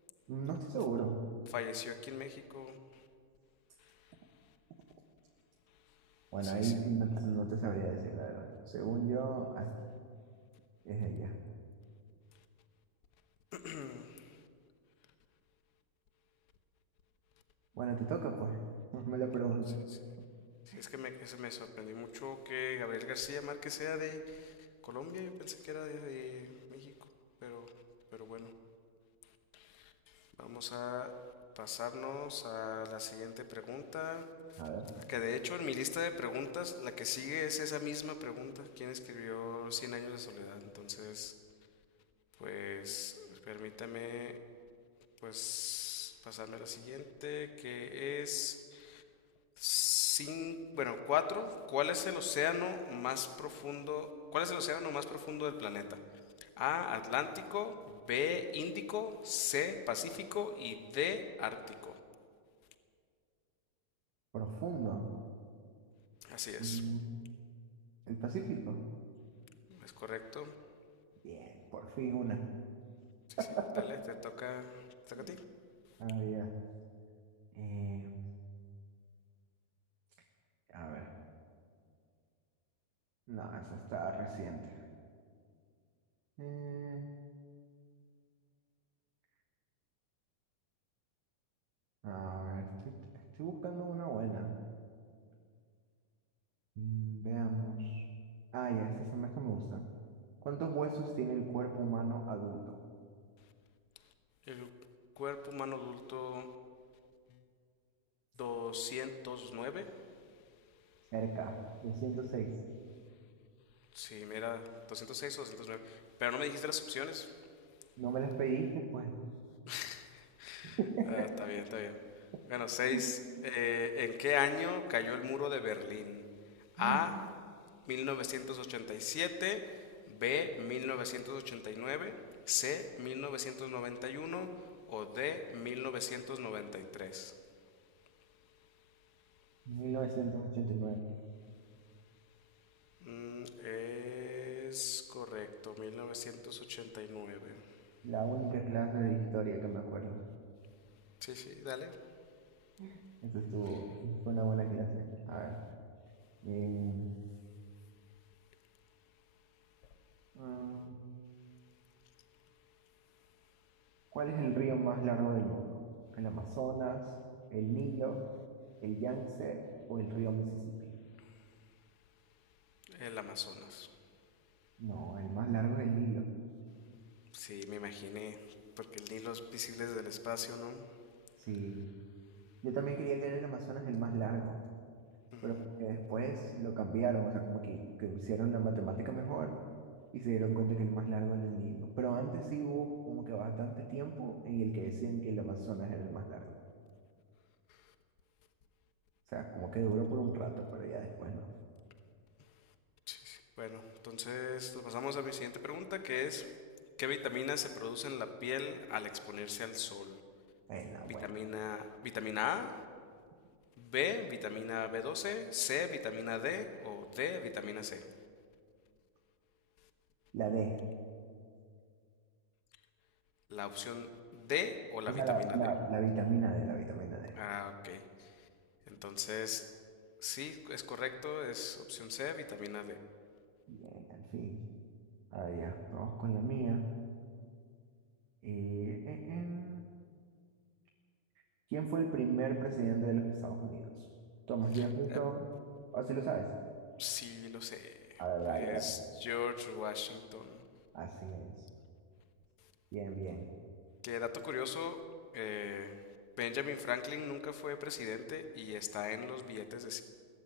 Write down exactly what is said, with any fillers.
No estoy seguro. Falleció aquí en México. Bueno, sí, ahí sí. No, no te sabría decir, la verdad. Según yo, es ella. Bueno, te toca, pues. Me lo pregunto. Sí, sí. Sí, es que me, me sorprendió mucho que Gabriel García Márquez sea de Colombia. Yo pensé que era de, de México, pero, pero bueno. Vamos a pasarnos a la siguiente pregunta. A ver. Que de hecho en mi lista de preguntas, la que sigue es esa misma pregunta. ¿Quién escribió Cien años de soledad? Entonces, pues, permítame, pues, pasarme a la siguiente, que es, cinco, bueno, cuatro. ¿Cuál es el océano más profundo? ¿Cuál es el océano más profundo del planeta? A, Atlántico. B, Índico. C, Pacífico. Y D, Ártico. Profundo. Así es. ¿El Pacífico? Es correcto. Bien, por fin una. Sí, sí. Dale, te toca, te toca a ti. Ah, ya. Eh, a ver. No, eso está reciente. Eh, a ver, estoy, estoy buscando una buena. Veamos. Ah, ya, esta se me, esta me gusta. ¿Cuántos huesos tiene el cuerpo humano adulto? El cuerpo humano adulto doscientos nueve. Cerca, doscientos seis. Sí, mira, doscientos seis o doscientos nueve. Pero no me dijiste las opciones. No me las pediste, pues. Ah, está bien, está bien. Bueno, seis. Eh, ¿En qué año cayó el muro de Berlín? A, mil novecientos ochenta y siete. B, mil novecientos ochenta y nueve. C, mil novecientos noventa y uno. O D, mil novecientos noventa y tres. mil novecientos ochenta y nueve. Mm, es correcto, mil novecientos ochenta y nueve. La única clase de historia que me acuerdo. Sí, sí, dale. Eso estuvo, fue una buena clase. A ver. Eh, um, ¿Cuál es el río más largo del mundo? ¿El Amazonas, el Nilo, el Yangtze o el río Mississippi? El Amazonas. No, el más largo es el Nilo. Sí, me imaginé, porque el Nilo es visible desde el espacio, ¿no? Sí. Yo también quería tener el Amazonas el más largo, pero porque después lo cambiaron, o sea, como que, que hicieron la matemática mejor y se dieron cuenta que el más largo era el Nilo. Pero antes sí hubo como que bastante tiempo en el que decían que el Amazonas era el más largo. O sea, como que duró por un rato, pero ya después no. Sí, sí. Bueno, entonces nos pasamos a mi siguiente pregunta, que es ¿qué vitaminas se producen en la piel al exponerse al sol? Bueno, vitamina, bueno. Vitamina A, B, vitamina B doce, C, vitamina D o D, vitamina C. La D. ¿La opción D o la, o sea, vitamina la, la, D? La vitamina D, la vitamina D. Ah, ok. Entonces, sí, es correcto, es opción C, vitamina D. Bien, al fin. Ah, ya, vamos con la mía. Eh, eh, eh. ¿Quién fue el primer presidente de los Estados Unidos? Thomas Jefferson. ¿O si lo sabes? Sí, lo sé. A ver, vale, es vale. George Washington. Así es. Bien, bien. Qué dato curioso, eh, Benjamin Franklin nunca fue presidente y está en los billetes de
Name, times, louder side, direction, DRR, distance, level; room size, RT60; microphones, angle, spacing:
voice 1, 0.3-1.2 6.3-9.7 10.9-11.4 17.7-18.6 18.9-19.7 20.7-20.8 34.6-34.9 64.3-65.1 66.6-67.1 68.1-68.8 71.2-72.4 73.4-73.9 75.1-75.3 76.0-76.5 77.5-78.2 80.7-81.1 83.3-84.8 86.4-87.1 92.0-92.9 93.4-94.6 96.8-98.0 98.5-99.9 100.5-102.6 111.1-111.6 111.8-112.6 118.0-119.1 120.6-121.3 122.3-122.4 122.9-123.0 126.8-127.0 139.7-141.0 148.0-150.2 152.8-155.6 156.4-157.1 160.4-161.0 164.1-165.8 166.2-167.1 167.5-168.2 168.8-169.6 169.9-170.9 174.8-176.3 181.4-181.8 182.6-184.6 185.4-189.6 190.1-196.5 199.3-201.5 210.7-211.3 220.3-220.8 225.1-227.4 233.7-234.6 235.3-236.8 238.4-239.8 241.7-244.1 244.5-245.5 245.9-246.5 248.2-248.9 250.9-251.7 252.9-253.5, right 6 dB, 70° right, 2 dB, 2.8 m, -36 dB
voice 2, 1.5-3.0 3.8-3.9 6.4-6.9 13.5-14.4 20.7-26.9 27.4-27.7 28.1-28.5 29.5-31.2 31.6-34.6 35.1-41.3 42.4-44.4 45.2-49.0 49.6-56.0 56.4-62.0 66.2-66.8 69.7-70.5 73.3-73.4 73.8-75.4 104.5-104.7 105.2-106.5 108.4-109.9 113.9-117.4 119.7-120.8 121.1-127.2 127.8-132.2 132.5-137.3 143.0-147.9 151.2-152.0 171.2-171.3 172.9-173.9 177.3-180.9 185.3-185.6 197.7-197.9 203.1-206.5 207.0-210.2 211.0-212.8 213.8-218.1 223.5-225.6 227.3-228.5 228.9-229.6 230.2-233.0 244.7-244.8 245.1-245.2 247.0-248.2 248.5-250.6 254.0-255.0 255.3-256.0 256.4-260.0, left 9 dB, 90° left, 9 dB, 1.2 m, -39 dB
19.5 x 14.0 x 9.6 m, 2.1 s
omnidirectional pair, 4.4 m